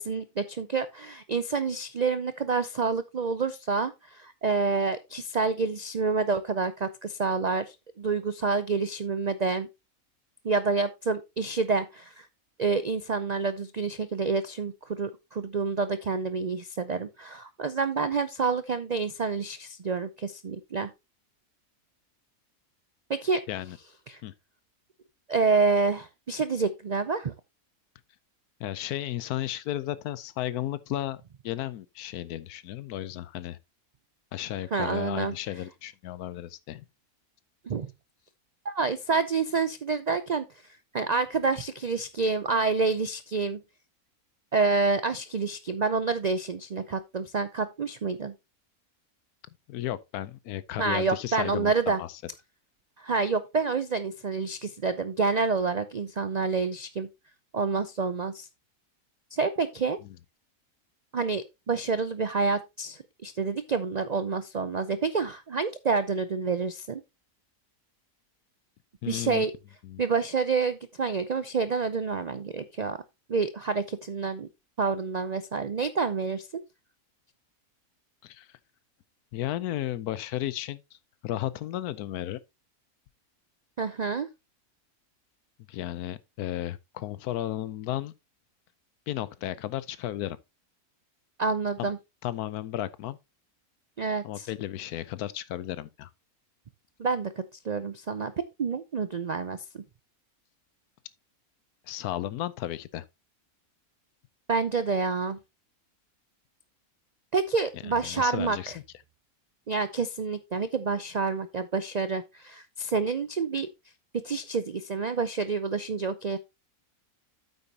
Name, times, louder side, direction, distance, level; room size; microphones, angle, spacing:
voice 1, 0.0-9.7 10.4-12.3 12.6-20.9 23.1-23.4 24.1-24.2 25.3-27.3 34.7-35.3 37.7-37.9 38.7-40.4 40.9-43.6 44.5-48.3 50.8-52.0 53.0-57.1 57.5-58.5 59.3-60.0 61.1-67.0 69.1-69.5 70.0-73.0 73.3-74.5 74.8-76.6 83.8-84.3 91.4-92.0 94.0-94.5 97.0-98.3 98.6-99.8 104.5-105.4 107.3-108.8 109.7-113.7 114.2-116.4, right 4 dB, 90° right, 0.3 m, -28 dB
voice 2, 28.6-33.6 34.3-36.8 49.7-52.1 60.0-60.2 69.0-69.5 69.8-70.0 78.2-78.5 79.3-80.8 81.2-82.4 85.7-88.1 89.1-90.4 91.8-91.9 92.2-93.2 94.2-96.1 101.9-103.0 107.7-108.7, left 13 dB, 90° left, 1.2 m, -34 dB
9.0 x 8.0 x 2.8 m
omnidirectional pair, 1.6 m